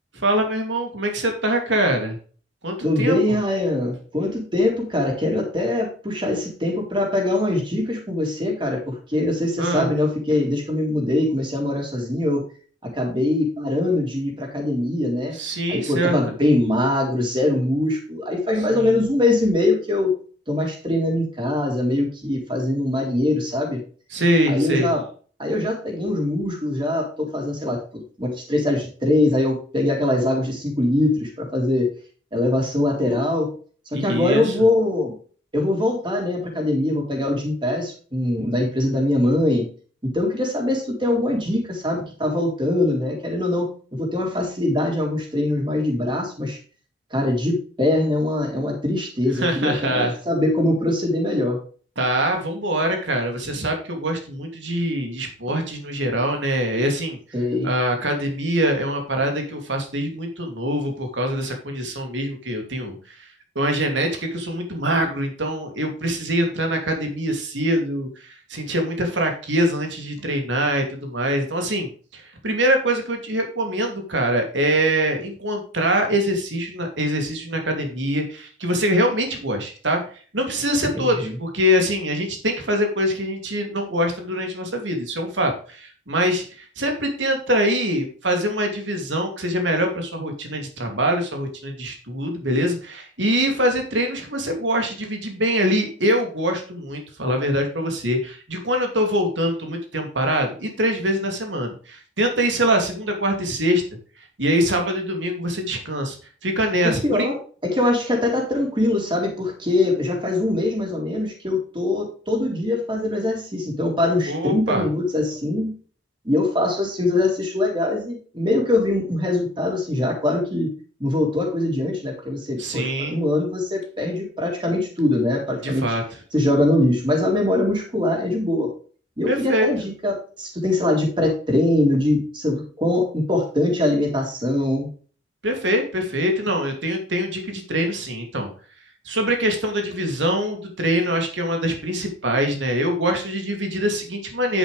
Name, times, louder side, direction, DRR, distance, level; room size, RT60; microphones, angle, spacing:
voice 1, 0.2-2.2 2.6-3.4 9.6-9.9 15.3-16.2 24.1-24.9 33.9-34.5 49.4-50.1 52.0-57.2 57.6-62.9 63.5-80.0 80.3-103.8 104.4-106.1 106.4-107.3 114.3-114.9 122.6-123.2 125.6-126.0 129.3-129.7 135.4-138.5 139.0-144.6, equal, 85° right, 4 dB, 2.9 m, -23 dB
voice 2, 2.8-12.4 12.9-15.4 15.7-20.1 20.5-23.8 24.5-25.0 25.4-27.8 28.2-31.9 32.3-33.5 33.9-35.1 35.5-39.6 40.1-46.6 47.1-51.6 57.3-57.7 80.9-81.3 107.0-107.4 107.6-115.7 116.2-120.7 121.0-125.8 126.3-128.7 129.2-134.9, left 1 dB, 25° right, 0 dB, 3.7 m, -22 dB
9.9 x 8.0 x 3.4 m, 0.40 s
head